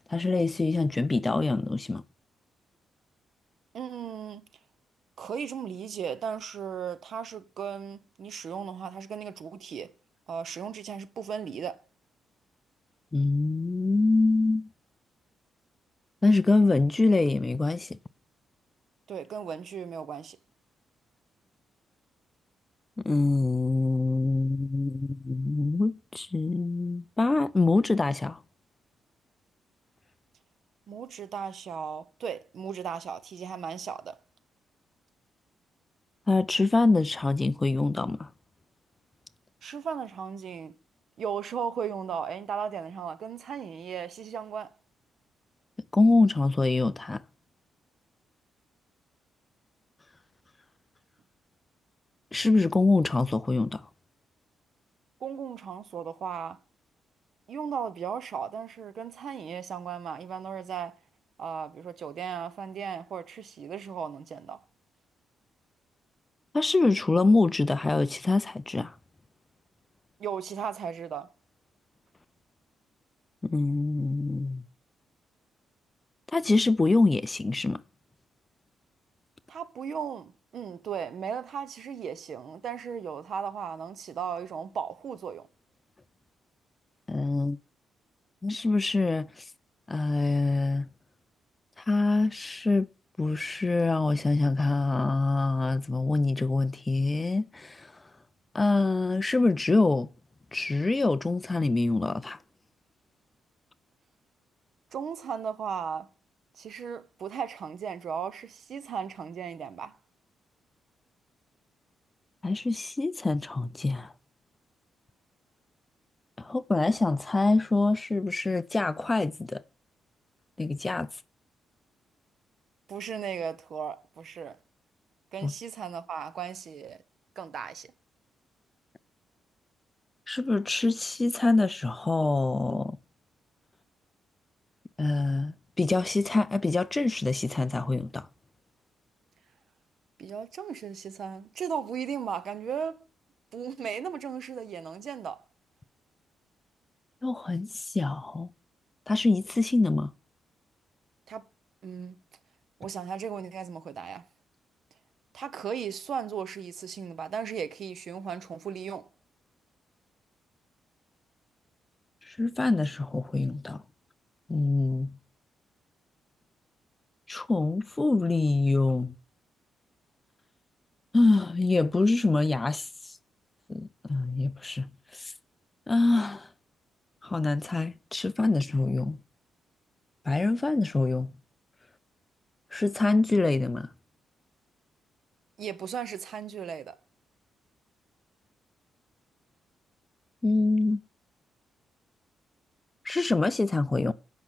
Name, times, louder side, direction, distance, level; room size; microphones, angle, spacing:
voice 1, 0.0-2.0 13.1-14.7 16.2-18.0 23.0-28.4 36.3-38.3 45.9-47.2 52.3-53.8 66.5-68.9 73.4-74.6 76.3-77.8 87.1-87.6 88.4-89.4 89.9-90.9 91.8-92.9 93.2-97.9 98.5-100.1 100.5-102.4 112.4-114.1 116.4-119.6 120.6-121.1 125.4-125.5 130.3-133.0 135.0-138.3 147.2-148.5 149.1-150.1 162.3-163.8 164.5-165.2 167.3-169.1 171.1-173.1 173.7-175.3 175.9-176.5 177.2-179.2 180.3-181.3 182.7-183.9 190.4-191.0 193.0-194.1, left 3 dB, 15° left, 0.4 m, -25 dB
voice 2, 3.7-4.4 5.2-9.9 10.3-11.8 19.1-20.4 30.9-34.2 39.6-40.8 41.2-44.7 55.2-56.6 57.5-61.0 61.4-64.6 70.2-71.3 79.5-85.5 104.9-106.1 106.5-109.9 122.9-124.6 125.3-127.0 127.4-127.9 140.2-143.1 143.5-145.4 151.3-151.4 151.8-152.2 152.8-154.2 155.3-159.1 185.6-187.0, right 7 dB, 55° right, 0.8 m, -36 dB
8.2 x 5.7 x 7.3 m
cardioid pair, 145°, 0 cm